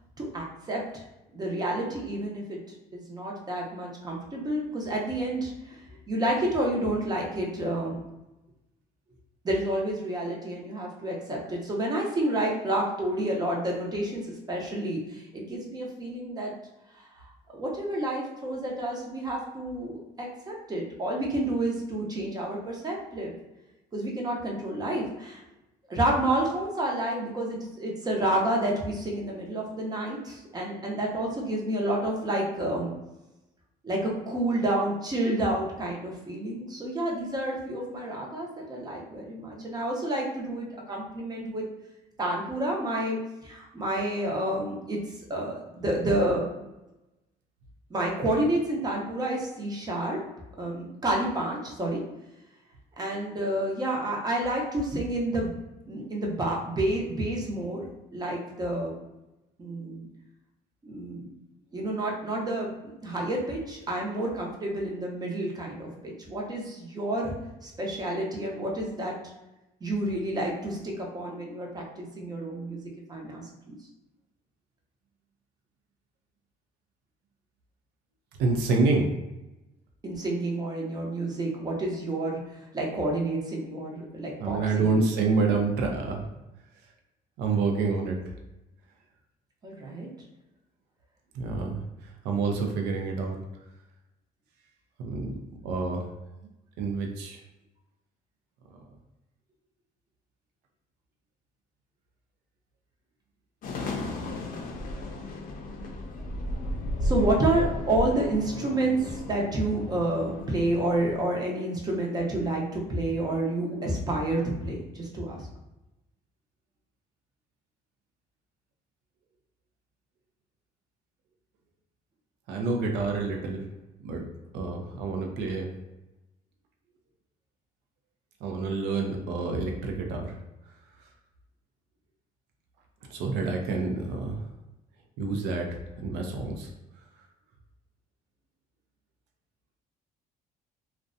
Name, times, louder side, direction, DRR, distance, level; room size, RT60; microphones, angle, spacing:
voice 1, 0.2-1.0 1.3-2.6 2.9-8.0 9.4-16.5 17.0-17.3 17.5-23.3 23.9-25.4 25.9-32.9 33.8-41.6 42.2-45.0 45.3-46.5 47.9-50.2 50.6-52.0 53.0-55.6 55.9-57.8 58.1-58.9 59.6-60.1 60.8-61.3 61.7-67.3 67.6-69.1 69.8-72.8 73.1-73.7 80.0-85.0 89.6-90.1 107.0-115.5, right 1 dB, 25° right, -1 dB, 0.6 m, -29 dB
voice 2, 78.4-79.1 84.4-86.2 87.4-88.2 91.3-91.8 92.2-93.4 95.0-95.3 95.6-96.1 96.8-97.4 122.5-123.6 124.0-124.3 124.5-125.7 128.4-130.4 133.1-134.4 135.2-135.7 136.0-136.7, right 4 dB, 85° right, 2 dB, 0.4 m, -27 dB
sound 1, 103.6-111.2, left 1 dB, 55° left, 0.5 m, -34 dB
2.4 x 2.1 x 2.5 m, 0.98 s
cardioid pair, 110°, 17 cm